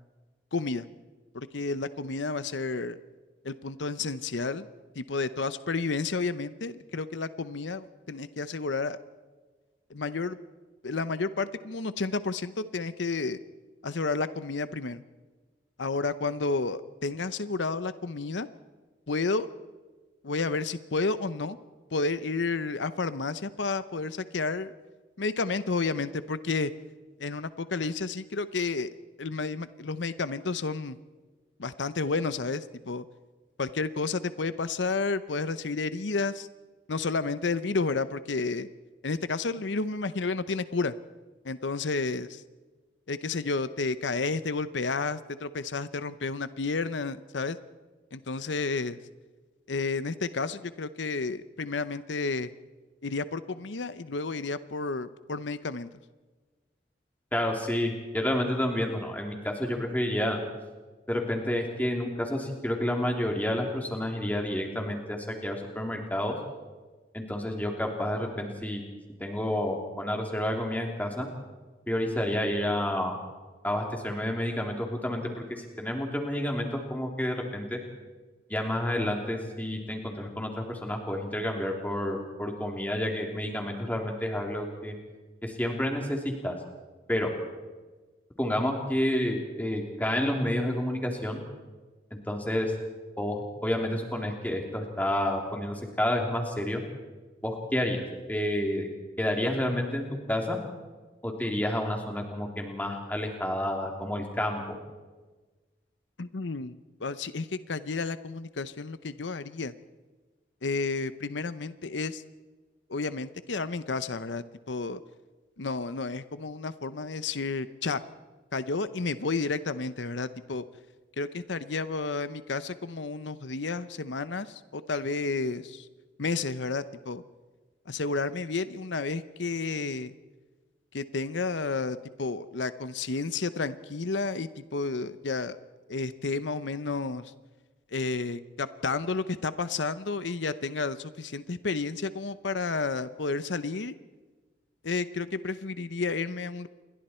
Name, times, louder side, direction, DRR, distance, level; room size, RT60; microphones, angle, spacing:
voice 1, 0.5-0.9 1.3-3.0 3.4-4.7 5.0-9.0 9.9-10.4 10.8-13.4 13.8-15.0 15.8-18.5 19.1-19.5 20.2-21.6 21.9-24.7 25.2-26.7 27.2-28.9 29.2-31.0 31.6-33.0 33.6-36.5 36.9-38.7 39.0-40.9 41.4-42.4 43.1-47.6 48.1-49.0 49.7-52.5 53.0-55.9 106.2-109.7 110.6-112.2 112.9-115.0 115.6-118.0 118.5-120.6 121.2-125.9 126.2-127.2 127.9-130.1 130.9-135.6 135.9-137.3 137.9-143.9 144.8-146.7, left 3 dB, 85° left, 13 dB, 0.8 m, -31 dB
voice 2, 57.3-60.4 61.1-66.3 67.1-68.8 69.2-71.3 71.9-73.2 73.6-77.8 78.5-84.9 85.4-86.5 87.1-87.3 88.4-91.4 92.3-92.7 93.2-96.8 97.4-98.0 98.3-98.9 99.2-100.6 101.2-104.6, left 1 dB, 10° left, 1 dB, 3.2 m, -30 dB
28.5 x 22.5 x 4.5 m, 1.3 s
head